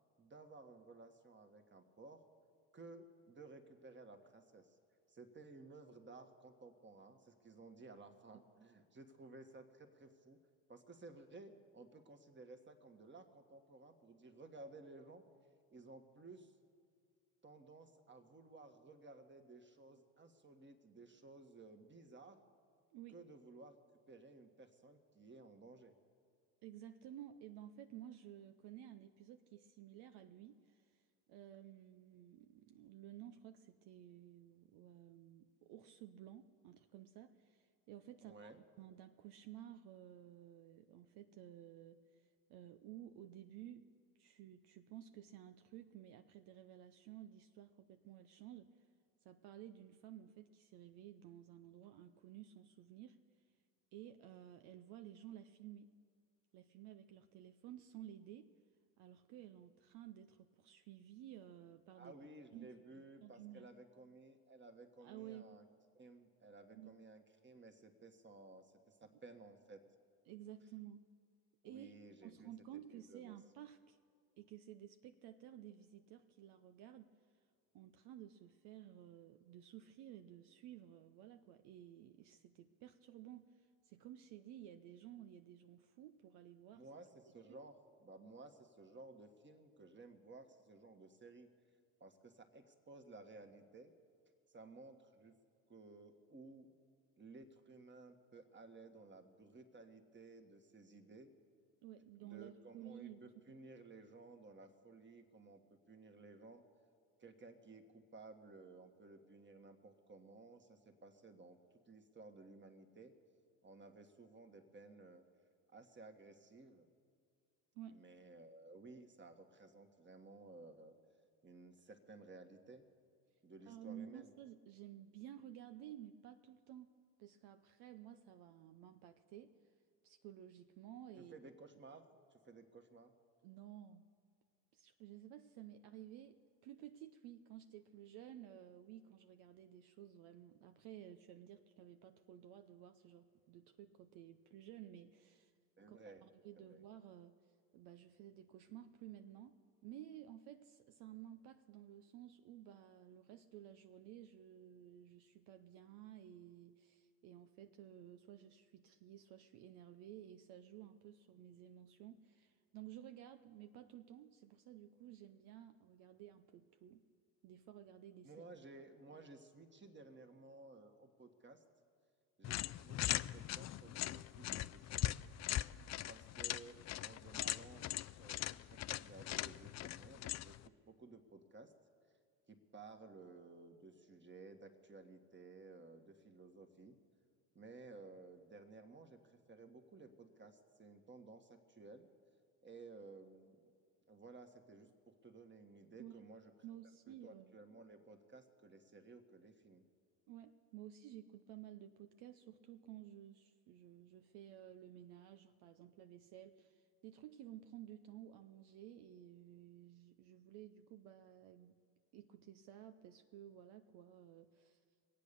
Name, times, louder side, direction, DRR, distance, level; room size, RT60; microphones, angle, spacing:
voice 1, 0.2-2.2 2.7-4.8 5.1-10.4 10.7-15.2 15.7-16.5 17.4-22.4 23.1-23.8 24.1-25.9 38.2-38.6 62.0-65.7 66.0-69.8 71.6-72.5 72.9-73.4 86.7-91.5 92.0-93.9 94.5-95.3 95.7-96.7 97.2-101.3 102.2-106.6 107.2-111.6 111.9-113.1 113.6-115.2 115.7-116.9 117.9-120.9 121.4-122.8 123.4-124.3 131.2-132.1 132.5-133.1 145.8-146.3 146.6-146.8 168.2-171.6 172.4-175.2 176.1-181.7 182.5-187.0 187.6-192.1 192.6-193.7 194.1-196.5 197.1-199.8, right 3 dB, 25° right, 7 dB, 1.7 m, -57 dB
voice 2, 26.6-31.0 31.3-38.5 38.8-43.8 44.2-48.7 49.2-53.2 53.9-55.9 56.5-58.5 59.0-62.1 62.5-63.7 65.0-65.5 66.7-66.9 70.3-71.0 71.6-72.0 72.2-74.0 74.4-77.1 77.7-86.8 101.8-103.2 117.7-118.0 123.7-126.9 127.2-129.5 130.0-131.4 133.4-134.1 134.7-145.5 145.9-147.3 147.7-167.0 167.4-168.3 169.1-169.3 196.0-196.3 196.6-197.6 200.3-211.8 212.1-214.8, right 11 dB, 70° right, 9 dB, 0.8 m, -54 dB
sound 1, 172.4-180.7, left 14 dB, 40° left, 0.4 m, -41 dB
22.0 x 8.5 x 6.9 m, 2.2 s
supercardioid pair, 70°, 42 cm